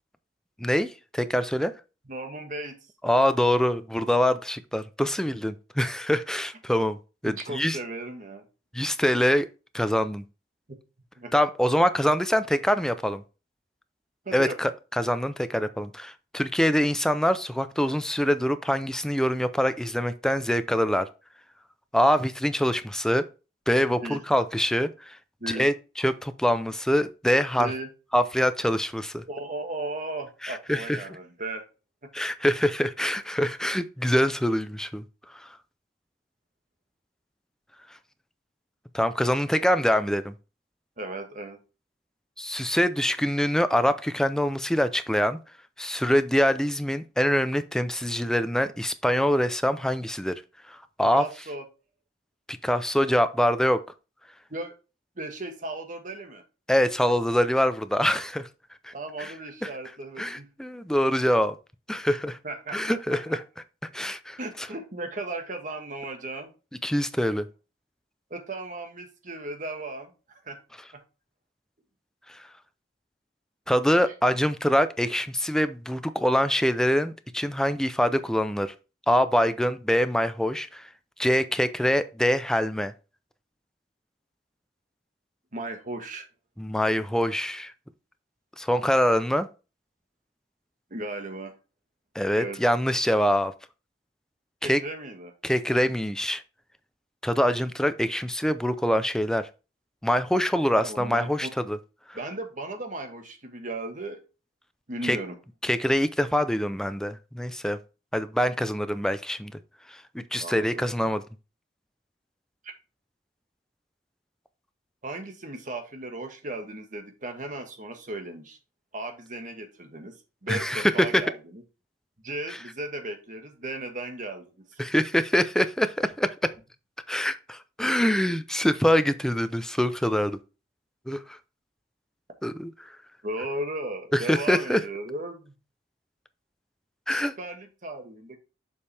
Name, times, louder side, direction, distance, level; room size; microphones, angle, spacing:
voice 1, 0.6-1.7 3.0-7.0 7.2-7.8 8.7-9.5 9.7-10.2 11.3-13.2 14.3-21.1 21.9-23.2 23.7-25.2 25.5-27.7 28.1-29.2 30.4-31.1 32.1-35.0 35.3-35.5 38.9-40.3 42.4-45.4 45.8-50.3 50.7-51.2 52.5-53.8 56.7-58.5 58.8-58.9 59.2-59.3 59.6-59.7 60.2-61.5 61.9-62.4 62.7-63.4 63.9-64.7 66.8-67.5 72.3-72.4 73.7-78.7 79.1-80.9 81.2-82.9 86.6-87.7 88.6-89.5 92.1-93.5 94.6-94.8 95.4-96.4 97.2-99.5 100.0-101.8 105.0-105.2 105.6-107.8 108.1-109.5 109.9-111.2 120.5-121.2 122.5-122.6 124.8-126.3 127.1-130.4 131.1-131.4 132.4-132.9 134.1-134.8 137.1-137.3, equal, 5° left, 0.4 m, -24 dB
voice 2, 2.1-2.8 7.2-8.4 10.7-10.8 11.2-11.3 14.2-14.6 24.0-24.2 25.4-25.7 27.6-27.9 29.3-31.6 41.0-41.6 51.1-51.6 54.5-54.7 55.2-56.4 58.9-60.5 62.4-63.0 64.4-66.5 68.3-70.6 70.9-71.0 74.0-74.1 85.5-86.3 90.9-91.5 92.3-92.6 94.6-95.3 100.8-101.5 102.1-104.2 104.9-105.4 110.4-111.1 112.6-112.7 115.0-118.6 118.9-120.1 120.4-121.6 122.2-124.8 133.2-135.5 137.1-138.4, right 2 dB, 50° right, 1.5 m, -36 dB
7.0 x 5.2 x 3.4 m
head